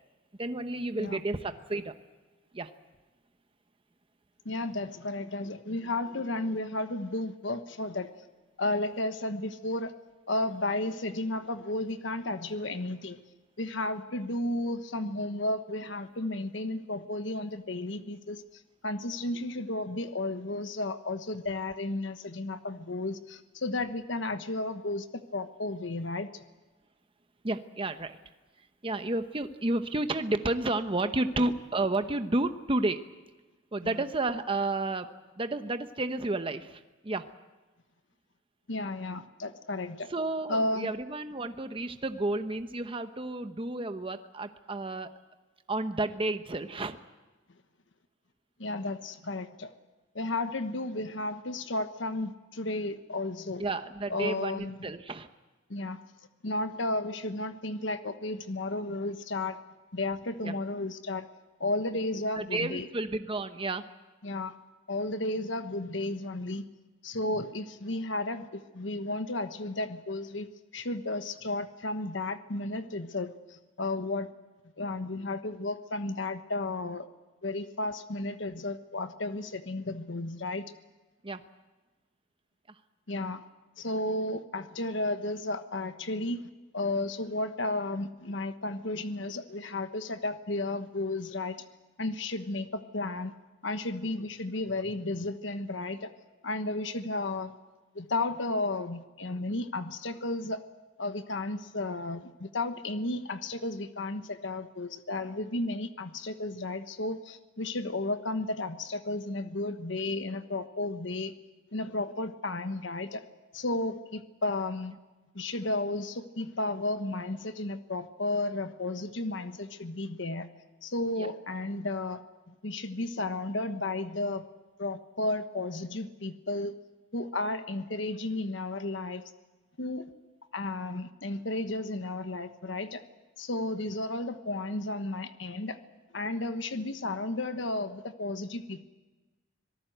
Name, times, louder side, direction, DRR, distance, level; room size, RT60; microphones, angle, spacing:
voice 1, 0.4-2.0 2.5-2.7 27.4-28.2 28.8-33.0 33.7-35.1 35.4-37.3 40.1-45.1 45.7-47.0 53.6-55.3 60.4-60.6 62.4-63.8 81.2-81.4 121.2-121.3, right 2 dB, 30° right, 9 dB, 0.9 m, -31 dB
voice 2, 4.4-8.1 8.6-9.9 10.3-13.2 13.6-18.4 18.8-26.4 33.8-33.9 38.7-40.1 40.5-40.9 48.6-49.7 50.1-53.6 54.1-54.8 55.7-56.0 56.4-59.6 59.9-61.3 61.6-62.9 64.2-64.5 64.9-66.6 67.0-70.5 70.7-74.3 74.8-77.1 77.4-80.7 83.1-83.4 83.8-86.4 86.7-91.6 92.0-93.3 93.6-96.1 96.4-97.5 97.9-100.6 101.0-111.3 111.7-113.2 113.5-114.9 115.3-120.5 120.8-122.2 122.5-124.4 124.8-126.7 127.1-129.2 129.8-130.1 130.5-133.0 133.4-135.8 136.1-138.8, left 2 dB, 75° left, 9 dB, 1.2 m, -33 dB
26.0 x 18.5 x 8.0 m, 1.2 s
head